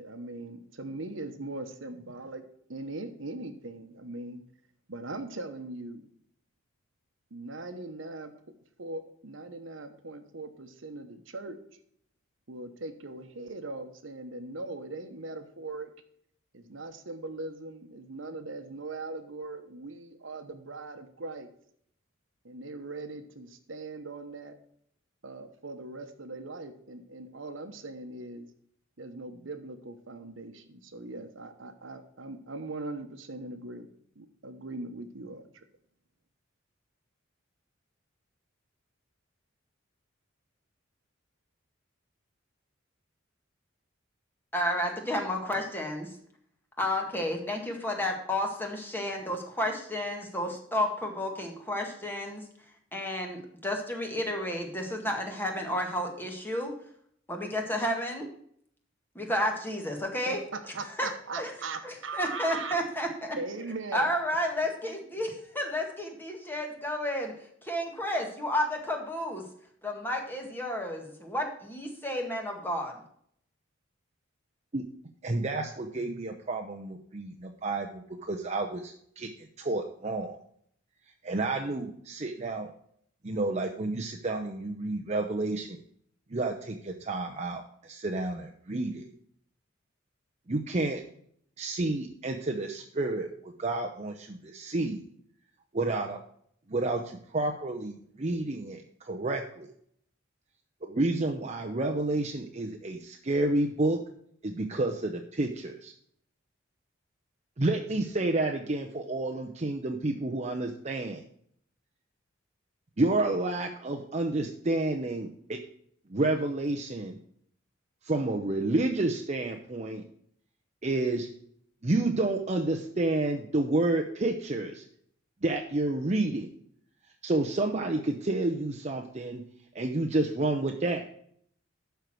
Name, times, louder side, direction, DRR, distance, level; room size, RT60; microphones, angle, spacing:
voice 1, 0.0-4.4 4.9-6.1 7.3-8.5 8.8-11.6 12.5-15.9 16.5-21.5 22.4-24.5 25.2-28.5 29.0-33.9 34.1-35.6 60.3-62.8 63.4-64.1, right 2 dB, 70° right, 8 dB, 1.1 m, -40 dB
voice 2, 44.5-46.1 46.8-52.4 52.9-56.7 57.3-58.3 59.2-60.4 61.0-61.1 61.4-61.5 61.8-63.4 63.9-67.3 67.6-69.4 69.8-72.9, left 1 dB, 10° left, 2 dB, 1.8 m, -31 dB
voice 3, 75.2-80.4 81.2-82.7 83.2-85.8 86.3-89.0 90.5-91.0 91.6-95.0 95.7-96.2 96.7-99.7 100.8-104.0 104.4-105.9 107.6-111.2 113.0-115.6 116.1-117.2 118.0-120.0 120.8-121.3 121.8-124.8 125.4-126.5 127.2-129.4 129.7-131.0, right 2 dB, 35° right, 2 dB, 0.8 m, -30 dB
12.0 x 4.7 x 6.2 m, 0.65 s
head